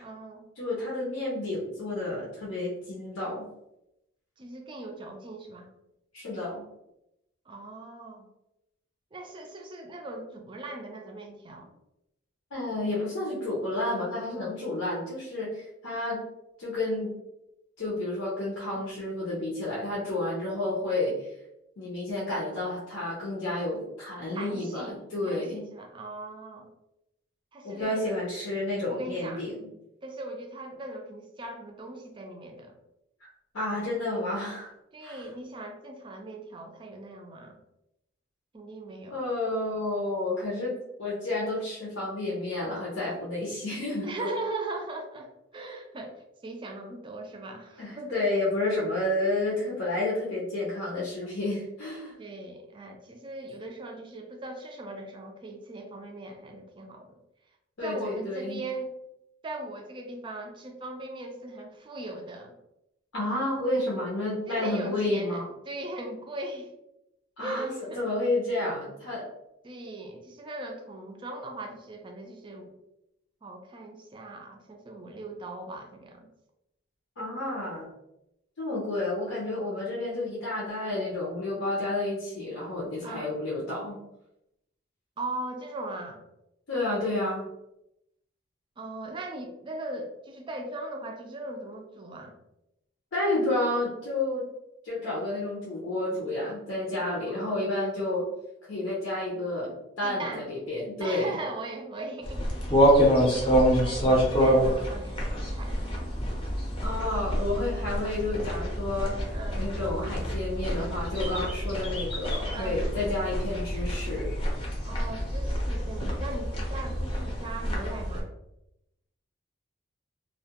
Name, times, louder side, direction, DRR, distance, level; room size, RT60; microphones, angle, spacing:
voice 1, 0.0-0.4 4.4-5.7 7.5-8.3 9.1-11.7 18.7-19.0 24.3-25.0 25.3-26.7 27.5-28.0 28.9-29.5 30.0-32.8 34.9-37.6 38.5-39.2 44.0-48.3 52.2-57.2 57.8-58.9 59.4-62.5 64.5-66.7 67.4-68.0 69.6-72.7 73.4-76.3 83.0-83.3 85.2-86.2 88.8-92.4 97.2-97.6 100.0-100.5 101.0-106.2 109.3-109.7 111.3-111.7 112.5-112.8 114.8-118.3, right 2 dB, 25° right, 3 dB, 0.3 m, -39 dB
voice 2, 0.6-3.5 6.1-6.6 12.5-16.2 16.6-17.2 17.8-21.3 21.8-25.6 27.6-29.7 33.2-33.3 33.5-34.7 35.0-35.2 39.1-44.3 47.8-52.1 57.8-58.6 63.1-65.5 67.4-69.2 77.2-77.9 78.6-84.0 86.7-87.4 93.1-94.4 94.8-98.3 98.7-101.4 106.8-114.3, left 2 dB, 85° left, -6 dB, 0.7 m, -30 dB
sound 1, 102.2-118.2, equal, 25° left, 0.6 m, -27 dB
2.3 x 2.1 x 2.8 m, 0.86 s
head